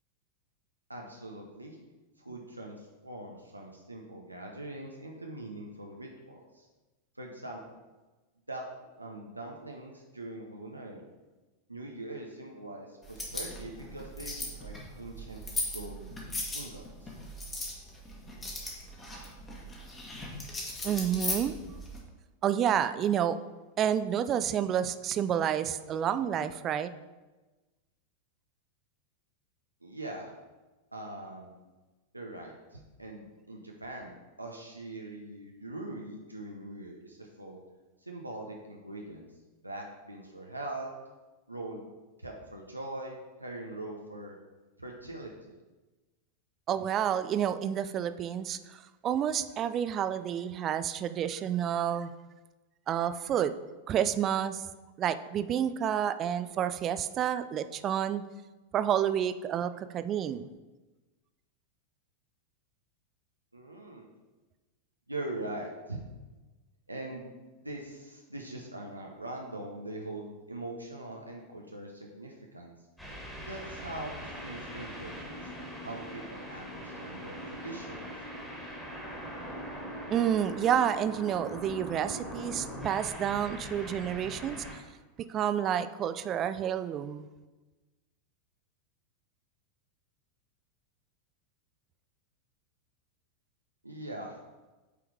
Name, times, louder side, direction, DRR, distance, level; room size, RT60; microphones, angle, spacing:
voice 1, 0.9-1.8 2.2-6.7 7.2-7.8 8.5-8.6 9.0-11.0 11.7-16.2 16.5-17.2 29.8-30.3 30.9-31.5 32.1-37.6 38.0-39.3 39.6-40.9 41.5-41.9 42.2-44.4 44.8-45.6 63.5-64.1 65.1-66.0 66.9-72.7 73.4-75.4 75.8-78.1 93.8-94.4, right 2 dB, 85° right, 0 dB, 0.7 m, -42 dB
sound 1, 13.0-22.0, left 1 dB, 15° left, 1.6 m, -38 dB
voice 2, 20.8-21.6 22.4-23.4 23.8-26.9 46.7-52.1 52.9-53.5 53.9-54.7 55.0-58.2 58.7-60.5 80.1-84.6 85.3-87.3, right 9 dB, 30° right, 12 dB, 0.3 m, -29 dB
sound 2, 73.0-84.7, equal, ahead, 1.9 m, -42 dB
8.4 x 4.6 x 3.4 m, 1.2 s
figure-of-eight pair, 90°, 0 cm